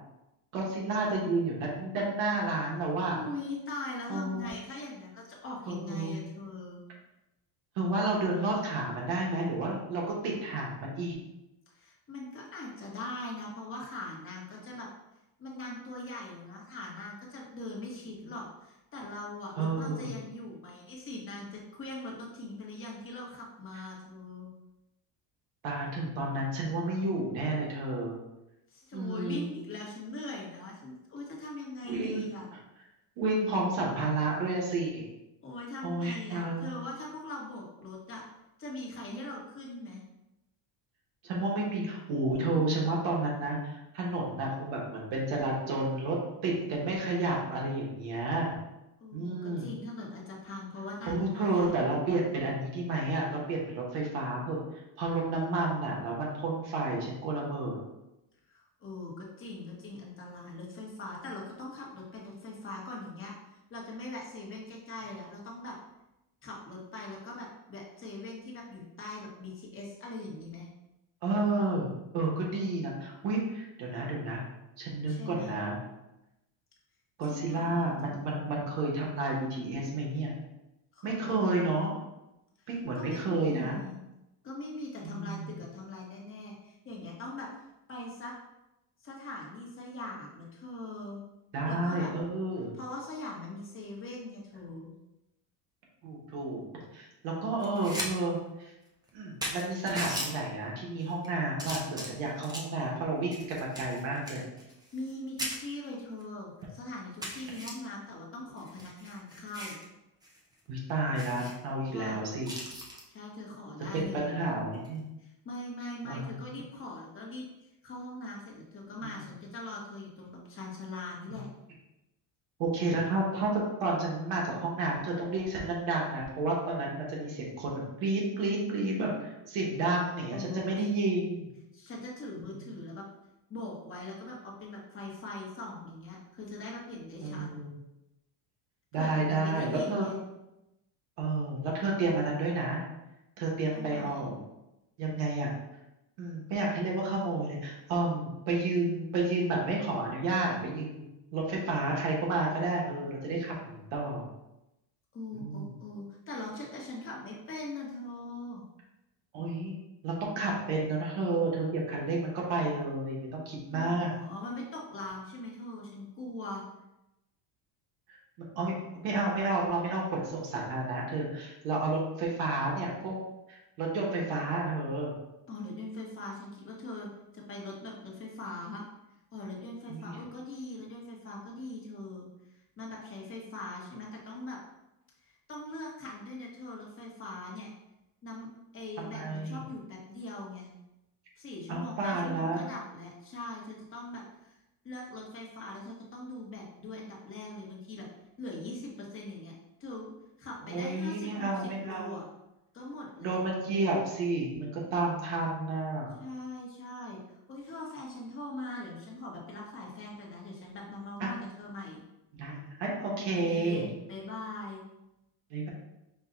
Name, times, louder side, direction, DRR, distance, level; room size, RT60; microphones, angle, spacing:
voice 1, 0.5-3.2 4.1-4.5 5.7-6.2 7.8-11.1 19.6-20.1 25.6-28.2 28.9-29.5 31.8-32.3 33.2-35.0 35.8-36.7 41.2-46.2 46.4-48.6 49.1-49.7 51.0-54.6 55.0-57.8 71.2-74.4 74.8-75.8 77.2-80.3 81.0-82.0 82.7-83.7 85.0-85.6 91.5-92.7 96.0-96.6 96.9-98.7 99.1-104.4 110.7-112.5 113.9-115.0 116.0-116.4 119.0-119.1 121.3-121.4 122.6-131.5 132.6-132.7 137.2-137.7 138.9-140.1 141.2-142.8 143.4-144.4 145.0-145.5 146.2-154.3 155.3-155.7 159.3-159.7 160.0-164.1 168.5-168.8 169.0-173.1 173.5-175.2 179.9-180.2 189.0-189.6 191.7-192.6 200.7-202.2 203.2-206.1 211.2-211.3 212.4-213.9 215.5-215.7, right 2 dB, 75° right, -2 dB, 1.4 m, -31 dB
voice 2, 3.1-6.8 11.7-14.9 15.4-24.5 28.7-32.5 35.4-38.2 38.6-40.0 49.0-51.7 58.5-65.8 66.4-70.7 75.1-75.6 77.3-78.4 80.9-81.6 82.9-84.0 84.4-87.5 87.9-88.3 89.0-91.2 91.7-92.1 92.7-94.9 104.6-109.8 111.9-112.3 113.1-114.4 115.2-117.4 117.8-121.5 130.3-130.9 131.7-133.0 133.5-137.5 138.9-140.2 143.7-144.3 155.1-158.7 163.7-166.6 175.5-177.1 177.3-178.8 179.3-182.3 182.8-184.6 185.2-187.7 188.2-188.5 188.7-190.7 191.4-194.6 194.8-198.1 198.4-199.5 199.8-200.1 200.4-202.2 202.7-203.4 206.2-207.2 207.5-212.0 213.2-214.8, left 2 dB, 30° left, -2 dB, 1.1 m, -41 dB
sound 1, 97.6-98.1 98.5-98.6 99.1-99.2 99.4-100.3 101.0-101.3 101.6-102.8 103.3-105.1 105.4-105.6 106.2-106.3 106.6-106.7 107.2-107.7 108.6-109.8 110.2-110.4 110.7-110.8 111.1-111.5 112.4-113.0 114.7-115.0, equal, 10° right, 0.5 m, -38 dB
5.3 x 2.3 x 3.8 m, 0.92 s
cardioid pair, 145°, 46 cm